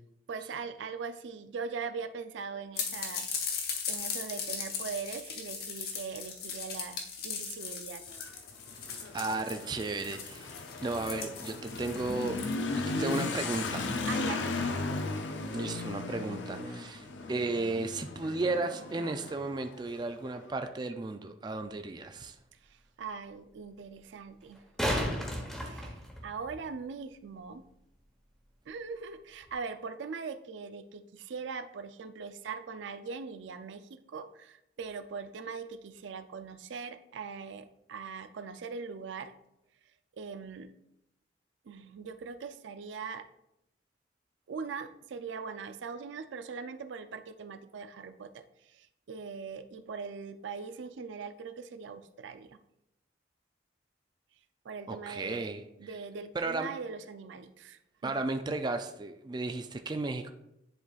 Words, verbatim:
Pues al- algo así, yo ya había pensado en esa, en eso de tener poderes y decidí que elegiría la invisibilidad. Ah, re chévere. No, a ver, yo te tengo, yo te tengo una pregunta. Listo, una pregunta. Eh, si pudieras en este momento ir a alguna parte del mundo, ¿a dónde irías? Ay, interesante. Ahora mismo, a ver, por tema de que, de que quisiera, por ejemplo, estar con alguien, iría a México, pero por el tema de que quisiera conocer, eh, a conocer el lugar, em, yo creo que estaría, una sería, bueno, Estados Unidos, pero solamente por el parque temático de Harry Potter. Eh, y por el país en general, creo que sería Australia, por el Ok, tema de, de- del pero clima y de ahora, los animalitos. ahora me entregaste, me dijiste que México.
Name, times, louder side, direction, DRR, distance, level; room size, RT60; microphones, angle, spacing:
voice 1, 0.3-8.0 11.8-12.0 14.1-14.8 22.6-24.6 25.6-27.6 28.7-39.3 40.2-40.7 41.7-43.3 44.5-52.6 54.6-55.5 55.8-58.2, right 5 dB, 85° right, 10 dB, 0.4 m, -41 dB
sound 1, 2.8-13.8, left 6 dB, 55° left, 0.9 m, -38 dB
Motorcycle / Accelerating revving vroom, 8.1-20.4, left 3 dB, 85° left, 0.6 m, -36 dB
voice 2, 9.1-10.5 10.8-14.0 15.5-22.4 54.9-55.6 56.3-56.7 58.0-60.3, right 3 dB, 25° right, 7 dB, 0.3 m, -34 dB
sound 2, 24.4-26.6 29.4-29.5, equal, 5° left, 1.0 m, -33 dB
10.0 x 3.9 x 2.4 m, 0.81 s
head